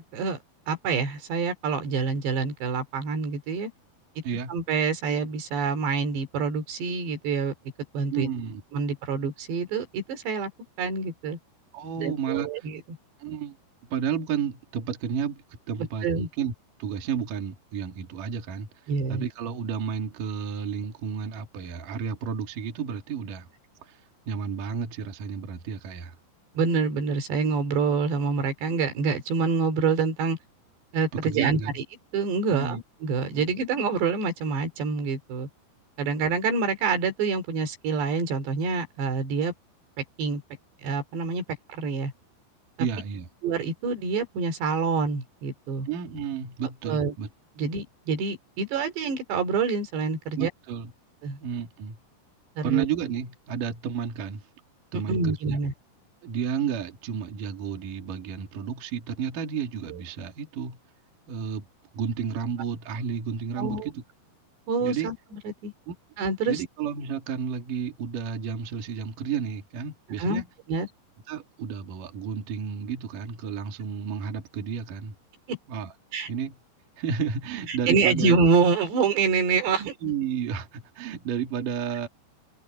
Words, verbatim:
Eee, apa ya, saya kalau jalan-jalan ke lapangan gitu ya, itu Iya. sampai saya bisa main di produksi gitu ya, ikut bantuin Mmm. temen-temen di produksi itu itu saya lakukan gitu, dan Oh, malah boleh gitu. mmm, padahal bukan tempat kernya ke tempat Betul. mungkin tugasnya bukan yang itu aja kan, Iya. tapi kalau udah main ke lingkungan, apa ya, area produksi gitu berarti udah nyaman banget sih rasanya berarti ya, Kak, ya? Bener bener, saya ngobrol sama mereka nggak nggak cuman ngobrol tentang, eee, kerjaan Pekerjaan kan? hari itu, enggak Mmm. enggak. Jadi kita ngobrolnya macem-macem gitu. Kadang-kadang kan mereka ada tuh yang punya skill lain contohnya, eee, dia packing, pack eee, apa namanya, packer ya. Tapi Iya iya. di luar itu dia punya salon gitu. Mhm, betul Heeh, bet jadi jadi itu aja yang kita obrolin selain kerja Betul, eh. mhm. Pernah Terus juga nih ada teman kan, teman Mhm, kerja, gimana? dia nggak cuma jago di bagian produksi, ternyata dia juga bisa itu, eee, gunting Apa? rambut, ahli gunting rambut Oh. gitu. Oh, Jadi sama berarti. mmm, Heeh, terus? jadi kalau misalkan lagi udah jam selesai jam kerja nih kan, Heeh, biasanya bener. kita udah bawa gunting gitu kan, ke langsung menghadap ke dia kan. Wah, ini Ini daripada aji mumpung ini nih mah. Iya, daripada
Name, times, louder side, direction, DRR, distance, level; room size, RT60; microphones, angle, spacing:
voice 1, 0.7-3.7 4.5-7.5 7.9-8.3 8.7-10.5 10.8-11.4 12.0-12.8 16.0-16.3 18.9-19.3 26.6-30.4 30.9-31.6 32.1-35.5 36.0-39.5 40.2-40.4 40.8-41.4 41.7-42.1 43.4-45.9 46.9-47.1 47.6-50.5 51.2-51.4 52.6-52.9 54.9-55.7 63.6-63.9 64.7-65.7 66.2-66.6 70.2-70.4 70.7-70.9 75.5-75.6 76.1-76.3 77.7-79.9, right 4 dB, 75° right, 5.4 m, -26 dB
voice 2, 4.2-4.6 8.1-8.6 11.7-12.5 13.2-13.6 13.9-16.5 16.8-18.8 19.1-23.5 23.8-24.0 24.3-26.2 31.1-31.8 32.5-32.8 33.4-33.5 42.8-43.3 45.9-47.3 50.4-50.9 51.4-52.0 52.6-54.4 54.9-55.6 56.2-60.8 61.3-61.7 61.9-64.0 64.8-65.1 65.9-66.0 66.5-70.5 71.3-75.1 75.7-75.9 76.3-76.6 77.0-78.4 79.8-82.1, right 7 dB, 55° right, 3.6 m, -31 dB
open air
omnidirectional pair, 5.0 m